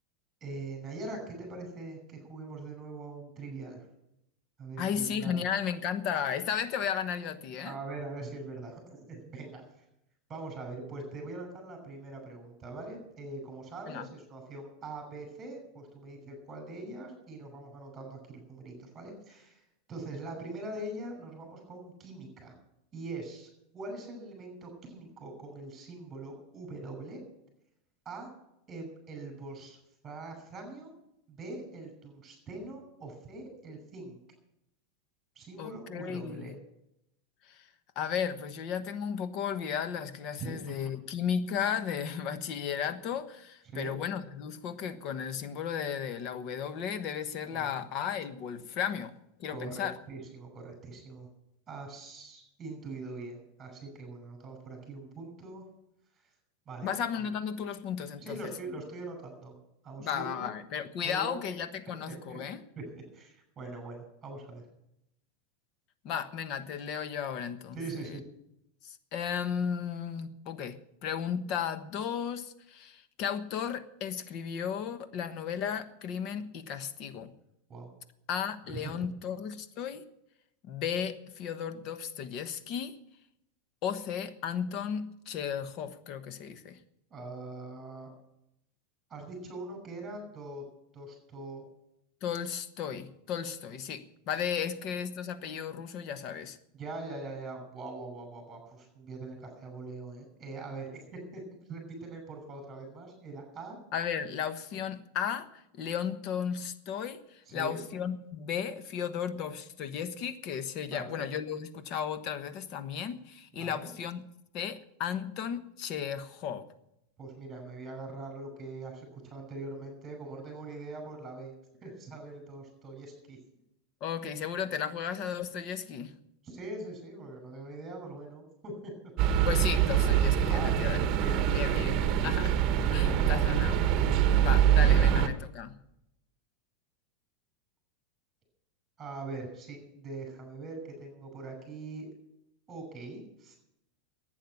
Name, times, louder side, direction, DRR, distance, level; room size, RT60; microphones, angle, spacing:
voice 1, 0.4-3.8 4.6-5.5 7.6-9.8 10.3-19.6 19.9-22.6 22.9-27.2 28.0-28.3 28.7-29.8 30.0-30.9 31.3-34.2 35.3-36.6 40.4-40.7 43.6-43.9 47.5-47.8 49.5-51.3 51.7-55.6 56.7-56.9 57.2-57.3 58.2-59.5 59.8-60.5 61.0-61.4 62.1-62.4 62.8-62.9 63.1-64.6 67.7-68.2 77.7-77.9 78.6-78.9 87.1-88.1 89.1-90.6 90.9-91.6 96.7-103.8 107.5-107.8 110.9-111.2 113.5-113.9 117.2-121.5 121.8-123.4 126.4-128.9 130.5-131.4 131.7-131.9 132.2-132.6 132.8-133.4 134.9-135.3 139.0-142.1 142.7-143.6, right 2 dB, 20° right, 4 dB, 6.1 m, -42 dB
voice 2, 4.8-7.7 13.9-14.1 35.6-36.6 37.4-37.7 38.0-49.1 49.4-49.9 56.8-58.2 60.0-62.6 66.0-67.8 68.0-68.2 68.8-77.3 78.3-80.0 80.6-83.0 83.8-86.8 92.2-96.6 103.9-114.2 114.5-116.6 124.0-126.2 129.5-131.1 131.5-132.6 132.9-133.8 134.4-135.8, left 8 dB, 40° left, 11 dB, 1.2 m, -34 dB
sound 1, 129.2-135.3, right 9 dB, 35° right, 1.3 m, -24 dB
11.5 x 9.2 x 9.7 m, 0.81 s
supercardioid pair, 150°, 0 cm